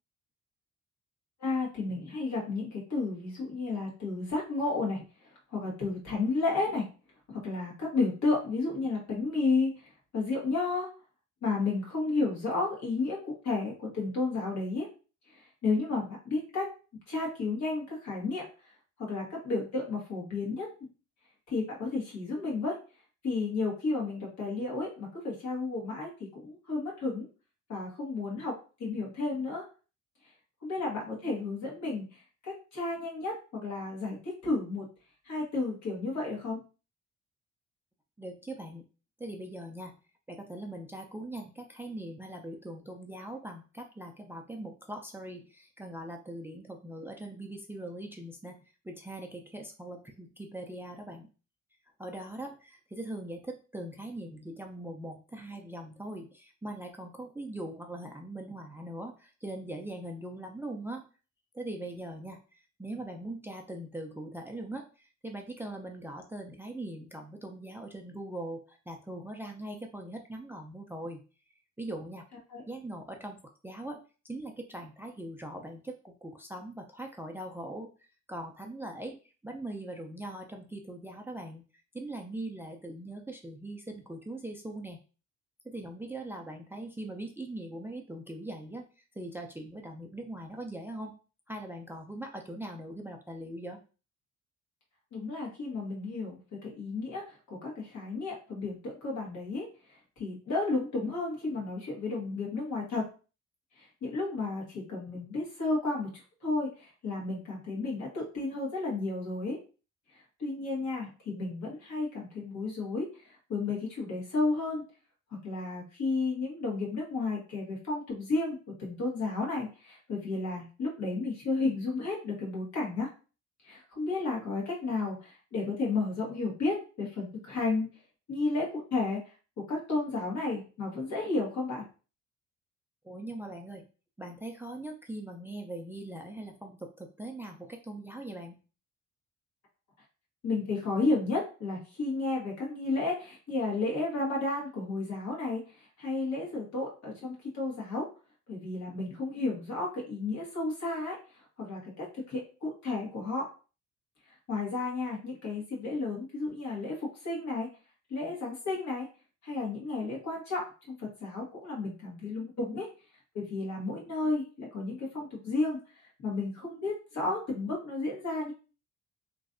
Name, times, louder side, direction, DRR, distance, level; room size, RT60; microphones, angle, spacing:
voice 1, 1.4-5.0 5.5-6.9 7.3-9.7 10.1-10.9 11.4-14.9 15.3-16.7 17.1-18.4 19.0-20.7 21.5-22.8 23.2-27.3 27.7-28.5 28.8-29.6 30.6-34.8 35.2-36.6 72.5-72.6 95.1-97.3 97.6-99.7 100.2-103.1 104.0-106.1 106.4-109.6 110.4-114.8 115.4-123.1 123.6-127.9 128.3-129.2 129.7-131.8 140.4-145.6 146.0-148.1 148.5-151.1 151.6-153.5 154.5-157.7 158.1-159.1 159.4-160.6 161.0-162.9 163.3-165.8 166.2-168.5, left 3 dB, 70° left, -3 dB, 1.5 m, -32 dB
voice 2, 38.2-38.8 39.2-40.0 40.3-51.3 52.0-61.1 61.5-71.2 71.8-72.2 72.7-81.6 81.9-85.0 85.6-91.2 91.5-93.8 133.0-133.9 134.2-138.6, right 1 dB, 5° right, 3 dB, 0.4 m, -41 dB
3.1 x 2.6 x 2.5 m, 0.35 s
cardioid pair, 90°, 30 cm